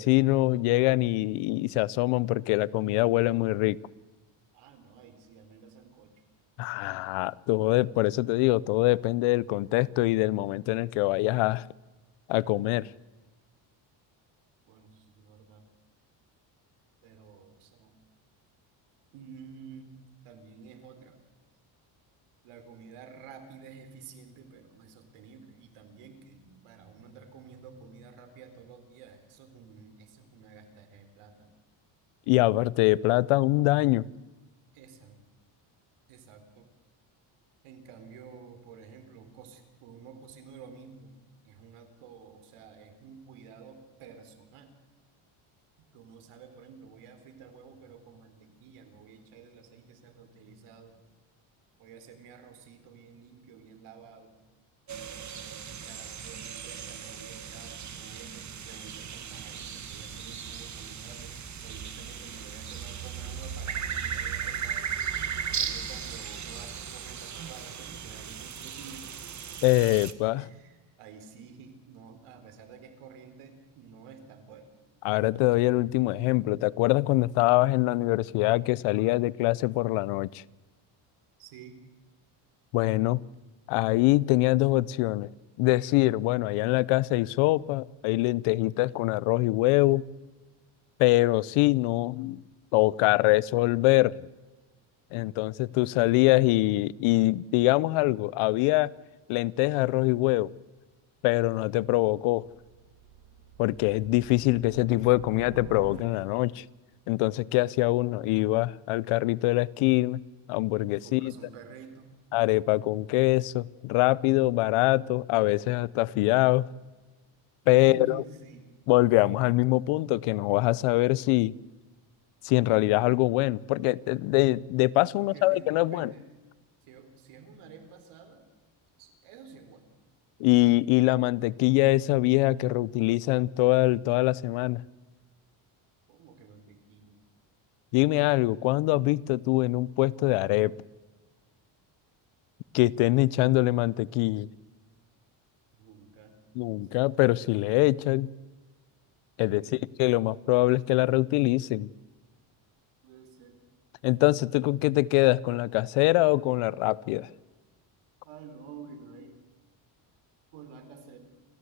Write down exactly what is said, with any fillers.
vecinos llegan y, y se asoman porque la comida huele muy rico. Ah, no, ahí sí, a mí me sancocho. Ah, todo de- por eso te digo, todo depende del contexto y del momento en el que vayas a, a comer. Bueno, sí, es verdad. Pero, o sea, mm, también es otra. La comida rápida es eficiente, pero no es sostenible. Y también que para uno estar comiendo comida rápida todos los días, eso es un- eso es una gastadera de plata. Y aparte de plata, un daño. Esa, exacto. En cambio, por ejemplo, co- uno cocina lo mismo. Es un acto, o sea, es un cuidado personal. Que uno sabe, por ejemplo, voy a fritar huevos, pero con mantequilla, no voy a echar el aceite sea reutilizado. Voy a hacer mi arrocito bien limpio, bien lavado. Voy a echar agua bien fresca, no voy a echar, no voy a met- revolver con pajarito, voy a hacer un jugo saludable. O directamente me lo voy a tomar con agua para que no me vaya a pesar. En cambio, cuando uno hace comiendo así barato, literalmente Epa. ahí sí, no, a pesar de que es corriente, no es tan bueno. Ahora te doy el último ejemplo. ¿Te acuerdas cuando estabas en la universidad que salías de clase por la noche? Sí, Bueno, ahí tenías dos opciones. Decir, bueno, allá en la casa hay sopa, hay lentejitas con arroz y huevo, pero si no, toca resolver. Entonces tú salías y, y digamos algo, había lentejas, arroz y huevo, pero no te provocó, porque es difícil que ese tipo de comida te provoque en la noche. Entonces, ¿qué hacía uno? Iba al carrito de la esquina, a comprarse hamburguesita, un perrito. arepa con queso, rápido, barato, a veces hasta fiado, pero Sí. volvíamos al mismo punto, que no vas a saber si, si en realidad es algo bueno, porque de, de- de paso uno Es sabe que que no es bueno. depende. Si, si es una arepa asada, eso sí es bueno. Y, y la mantequilla esa vieja que reutilizan toda, el- toda la semana. ¿Cómo que mantequilla? Dime algo, ¿cuándo has visto tú en un puesto de arepa que estén echándole mantequilla? Nunca. Nunca, pero si le echan, es decir, que lo más probable es que la reutilicen. Puede ser. Entonces, ¿tú con qué te quedas? ¿Con la casera o con la rápida? Ah, no, bueno, ahí. Con la casera.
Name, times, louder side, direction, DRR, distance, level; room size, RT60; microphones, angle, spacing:
voice 1, 0.0-3.8 6.6-11.6 12.3-12.9 32.3-34.0 69.6-70.5 75.0-80.4 82.7-83.2 83.7-85.3 85.6-90.0 91.0-92.4 92.7-94.1 95.1-98.9 99.3-100.5 101.2-102.5 103.6-106.6 107.1-110.2 110.5-111.3 112.3-116.7 117.7-118.2 118.9-121.5 122.4-126.1 130.4-134.8 137.9-140.7 142.7-144.5 146.6-148.3 149.4-149.6 150.0-151.9 154.0-157.3, left 19 dB, 90° left, 22 dB, 0.7 m, -24 dB
voice 2, 4.5-6.2 14.7-15.7 17.0-17.9 19.1-21.2 22.4-31.5 34.7-35.2 36.1-36.7 37.6-41.2 41.4-44.7 45.9-51.0 51.8-54.4 55.4-61.3 61.6-64.9 65.4-69.6 70.4-74.7 81.4-81.8 111.0-112.1 117.7-118.8 125.1-126.3 126.8-128.5 129.0-129.9 136.1-137.2 145.7-146.4 146.8-146.9 149.4-149.8 153.0-153.8 158.2-159.4 160.5-161.2, right 6 dB, 80° right, 7 dB, 4.0 m, -50 dB
sound 1, 54.9-70.1, right 7 dB, 35° right, 1.5 m, -37 dB
sound 2, 101.6-106.6, right 9 dB, 55° right, 1.9 m, -48 dB
29.0 x 15.0 x 8.0 m, 1.2 s
cardioid pair, 130°, 50 cm